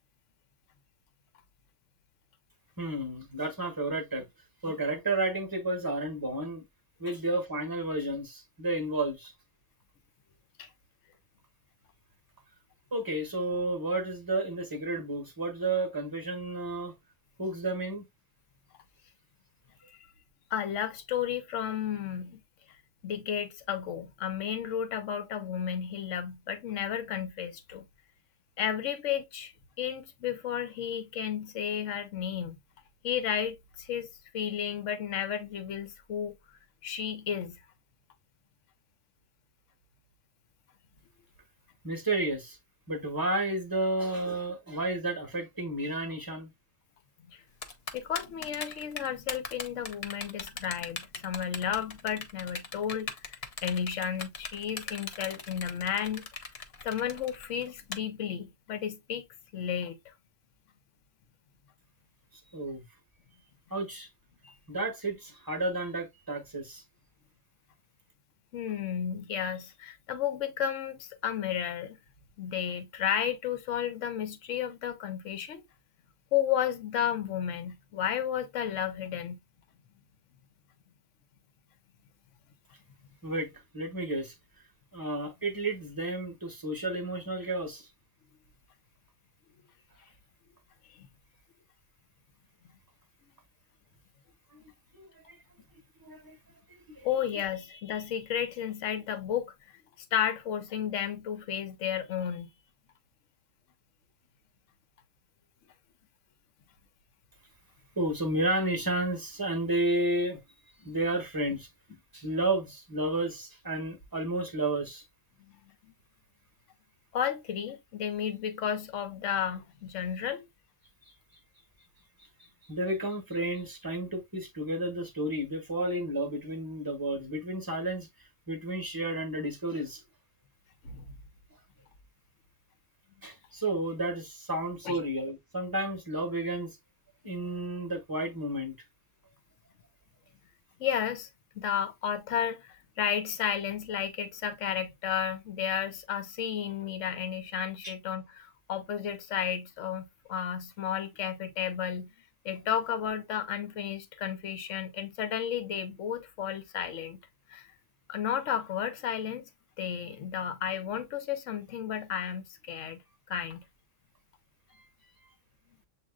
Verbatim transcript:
Hmm, that's my favorite type. So character writing people aren't born with their final versions. They involves. Okay, so what is the in the secret books? What's the confession uh, hooks them in? A love story from decades ago. A man wrote about a woman he loved but never confessed to. Every page ends before he can say her name. He writes his feeling but never reveals who she is. Mysterious. But why is the why is that affecting Mira and Ishan? Because Mira sees herself in the woman described, someone loved but never told, and Ishan sees himself in the man, someone who feels deeply but speaks late. Oh, ouch. That hits harder than the taxes. Hmm, yes. The book becomes a mirror. They try to solve the mystery of the confession. Who was the woman? Why was the love hidden? Wait, let me guess. Uh, it leads them to social emotional chaos. Oh, yes, the secrets inside the book start forcing them to face their own. Oh, so Mira and Ishan's and they they are friends, loves, lovers, and almost lovers. All three they meet because of the general. They become friends, trying to piece together the story. They fall in love between the words, between silence, between shared and the discoveries. So that sounds so real. Sometimes love begins in the quiet moment. Yes, the author writes silence like it's a character. There's a scene Mira and Ishan sit on opposite sides of a small cafe table. They talk about the unfinished confession and suddenly they both fall silent. Not awkward silence. They the I want to say something but I am scared kind.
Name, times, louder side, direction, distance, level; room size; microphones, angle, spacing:
voice 1, 2.8-4.2 4.6-6.6 7.0-9.3 12.9-16.9 17.4-18.0 41.8-42.6 42.9-46.5 62.5-62.8 63.7-64.1 64.4-66.8 83.2-84.3 84.9-87.8 94.5-94.6 94.9-95.4 96.0-96.4 96.7-97.1 108.0-110.4 110.8-111.7 112.1-115.0 122.7-128.1 128.5-130.0 133.2-136.8 137.2-138.7 147.8-147.9, right 2 dB, 20° right, 1.1 m, -32 dB
voice 2, 20.5-22.4 23.0-27.8 28.6-29.5 29.8-32.6 33.0-34.1 34.3-36.3 36.8-37.6 47.3-47.4 47.9-56.3 56.8-59.3 59.5-60.0 68.5-72.0 72.4-75.6 76.3-79.4 90.9-91.1 97.0-99.5 100.1-102.5 115.4-115.5 115.8-115.9 117.1-120.5 130.8-131.1 134.8-135.0 140.8-141.3 141.5-152.1 152.4-157.2 157.5-157.7 158.1-159.5 159.8-163.0 163.3-163.6, left 9 dB, 75° left, 1.1 m, -33 dB
Typing, 47.6-58.0, left 4 dB, 40° left, 0.6 m, -38 dB
7.4 x 2.6 x 2.3 m
omnidirectional pair, 1.3 m